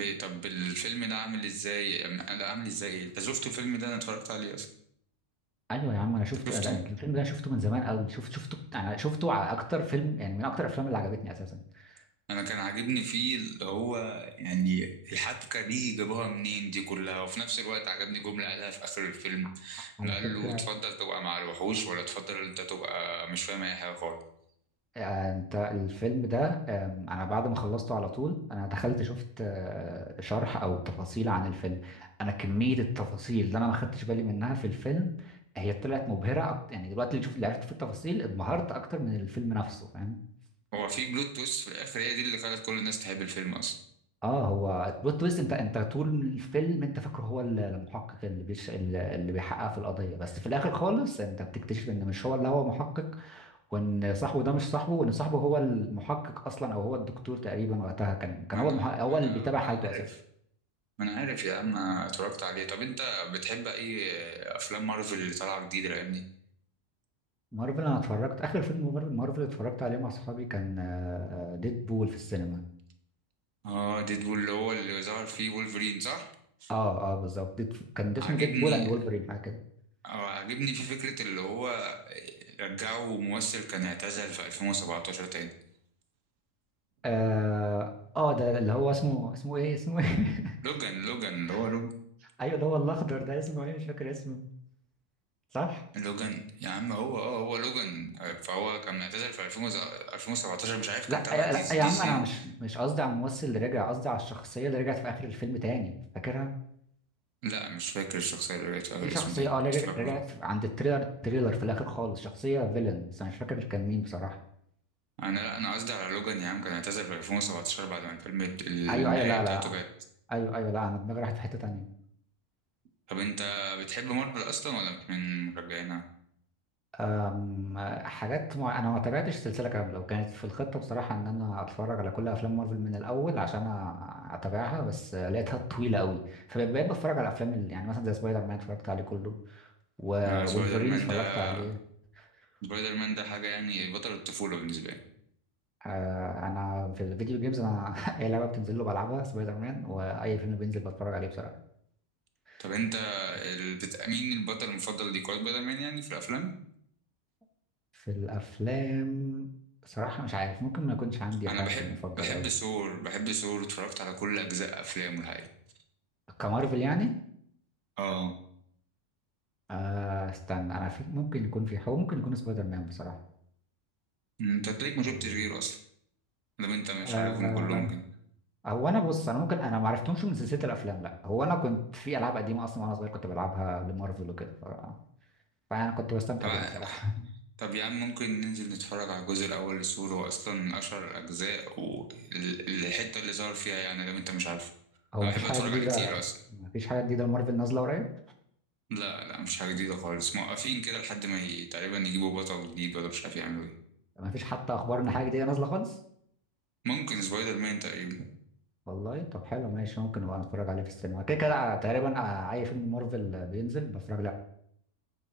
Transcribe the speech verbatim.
إيه، طب الفيلم ده عامل ازاي؟ ده عامل ازاي؟ انت شفته الفيلم ده؟ انا اتفرجت عليه اصلا. ايوه يا عم، انا شفت شفته. لا، الفيلم ده شفته من زمان قوي. شفت شفته انا شفته على اكتر فيلم، يعني من اكتر الافلام اللي عجبتني اساسا. انا كان عاجبني فيه اللي هو يعني الحبكه دي جابوها منين دي كلها، وفي نفس الوقت عجبني جمله قالها في اخر الفيلم. لا، على قال له فكره، اتفضل تبقى مع الوحوش ولا اتفضل انت تبقى مش فاهم اي حاجه خالص. آه، انت الفيلم ده، آم، انا بعد ما خلصته على طول انا دخلت شفت آه، شرح او تفاصيل عن الفيلم. انا كمية التفاصيل اللي انا ما خدتش بالي منها في الفيلم هي طلعت مبهرة أكتر. يعني دلوقتي اللي شفت اللي عرفت في التفاصيل اتبهرت اكتر من الفيلم نفسه، فاهم؟ هو في بلوت تويست في الاخر، هي دي اللي خلت كل الناس تحب الفيلم اصلا. اه، هو بلوت تويست. انت انت طول الفيلم انت فاكره هو ال- المحقق اللي بيش اللي اللي بيحقق في القضية، بس في الاخر خالص انت بتكتشف ان مش هو اللي هو محقق، وان صاحبه ده مش صاحبه، وان صاحبه هو المحقق اصلا، او هو الدكتور تقريبا. وقتها كان كان ما هو المحقق، انا ما هو اللي انا بيتابع ما انا حالته اساسا. عارف. ما انا عارف يا عم، أنا اتفرجت عليه. طب انت بتحب اي افلام مارفل اللي طالعه جديد الايام دي؟ مارفل، انا اتفرجت اخر فيلم مارفل مارفل اتفرجت عليه مع صحابي كان ديد بول في السينما. اه، ديدبول اللي هو اللي ظهر فيه وولفرين، صح؟ اه اه بالظبط، ديد كان اسمه ديد بول اند عاجبني. وولفرين حاجه كده. اه، عاجبني في فكرة اللي هو رجعوا ممثل كان اعتزل في ألفين وسبعتاشر تاني. اه اه ده اللي هو اسمه اسمه ايه اسمه ايه لوجان لوجان اللي هو لوجان. ايوه، اللي هو الاخضر ده اسمه ايه؟ مش فاكر اسمه. صح. لوجان يا عم، هو اه هو لوجان. فهو كان معتزل في ألفين ألفين وسبعتاشر، مش عارف كان لا تبع دي, لا يا دي عم، انا سي. مش مش قصدي على الممثل اللي رجع، قصدي على الشخصيه اللي رجعت في اخر الفيلم تاني، فاكرها؟ لا، مش فاكر الشخصية اللي رجعت، في فاكر اسمه شخصيه اه ايه؟ رجعت افتكره. رجعت عند التريلر التريلر في الاخر خالص، شخصيه فيلن، بس انا مش فاكر كان مين بصراحه. انا لا انا قصدي على لوجان يا عم، كان اعتزل في ألفين وسبعتاشر بعد ما الفيلم ايوه ايوه، النهاية لا بتاعته لا. جت. ايوه ايوه، لا، انا دماغي راحت في حته تانيه. طب انت بتحب مارفل اصلا ولا مش من مشجعينها؟ أم، حاجات مع... انا ما تابعتش السلسله كامله، وكانت في الخطه بصراحه ان انا اتفرج على كل افلام مارفل من الاول عشان أ- اتابعها، بس لقيتها طويله قوي. فبقيت بتفرج على الافلام اللي يعني مثلا زي سبايدر مان اتفرجت عليه كله، آه، سبايدر وولفرين مان ده اتفرجت عليه. سبايدر مان ده حاجة يعني بطل الطفولة بالنسبة لي. آه، انا في الفيديو جيمز انا اي لعبه بتنزل له بلعبها سبايدر مان، واي فيلم بينزل بتفرج عليه بصراحه. طب انت ال- بت- مين البطل المفضل ليك؟ هو سبايدر مان يعني في الافلام؟ في الافلام بصراحه مش عارف، ممكن ما يكونش عندي انا حد بحب مفضل بحب قوي. ثور بحب ثور اتفرجت على كل اجزاء افلامه الحقيقة. كمارفل يعني. اه. آه استنى، انا في ممكن يكون في هو ممكن يكون سبايدر مان بصراحة. انت تلاقيك ما شفتش غيره اصلا، ده انت مش عارفهم كلهم آه كده. هو انا بص، انا ممكن انا ما عرفتهمش من سلسلة الافلام. لا، هو انا كنت في العاب قديمة اصلا وانا صغير كنت بلعبها لمارفل وكده، ف... فانا كنت بستمتع طب بيها بصراحة. طب يا عم، ممكن ننزل نتفرج على الجزء الاول لثور؟ هو اصلا من اشهر الاجزاء والحتة اللي ظهر فيها، يعني ده انت مش عارفه. هو انا مفيش بحب حاجة اتفرج عليه كتير جديدة؟ اصلا. مفيش حاجة جديدة لمارفل نازلة قريب؟ لا لا، مش حاجة جديدة خالص، موقفين كده لحد ما ي... تقريبا يجيبوا بطل جديد، ولا مش عارف يعملوا ايه. مفيش حتى اخبار ان حاجة جديدة نازلة خالص؟ ممكن سبايدر مان تقريبا. والله طب حلو ماشي، ممكن نبقى نتفرج عليه في السينما كده كده تقريبا. آه، اي فيلم مارفل بينزل بتفرج له.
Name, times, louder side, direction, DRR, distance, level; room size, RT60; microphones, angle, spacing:
voice 1, 0.0-4.7 6.5-6.8 12.3-24.2 40.7-43.8 58.5-58.8 59.2-59.4 59.8-60.0 61.0-66.2 73.6-76.3 76.6-76.7 78.2-78.8 80.0-85.5 90.6-91.9 95.9-102.4 107.4-110.1 115.2-119.8 123.1-126.0 140.3-141.7 142.6-145.0 152.6-156.5 161.5-165.5 168.0-168.3 174.4-175.8 176.6-178.0 186.4-187.0 187.6-194.7 195.2-196.3 198.9-203.7 206.8-208.3, right 6 dB, 85° right, 6 dB, 1.3 m, -34 dB
voice 2, 5.7-8.5 8.7-12.0 20.0-20.2 20.4-20.6 24.9-40.2 44.2-60.1 67.5-72.6 76.7-79.6 87.0-87.9 88.1-90.6 91.5-91.7 92.4-94.4 95.5-95.8 101.1-106.0 106.2-106.5 109.0-114.4 118.9-119.7 120.3-121.8 126.9-139.7 140.0-141.8 142.2-142.3 145.8-151.5 152.5-152.7 157.9-159.5 159.8-162.4 166.4-167.1 169.7-173.2 175.2-175.3 177.0-177.9 178.6-184.9 185.7-187.3 195.1-196.2 196.6-198.1 204.2-206.0 208.9-214.3, equal, ahead, 3 dB, 0.6 m, -31 dB
8.9 x 4.0 x 4.9 m, 0.68 s
omnidirectional pair, 1.3 m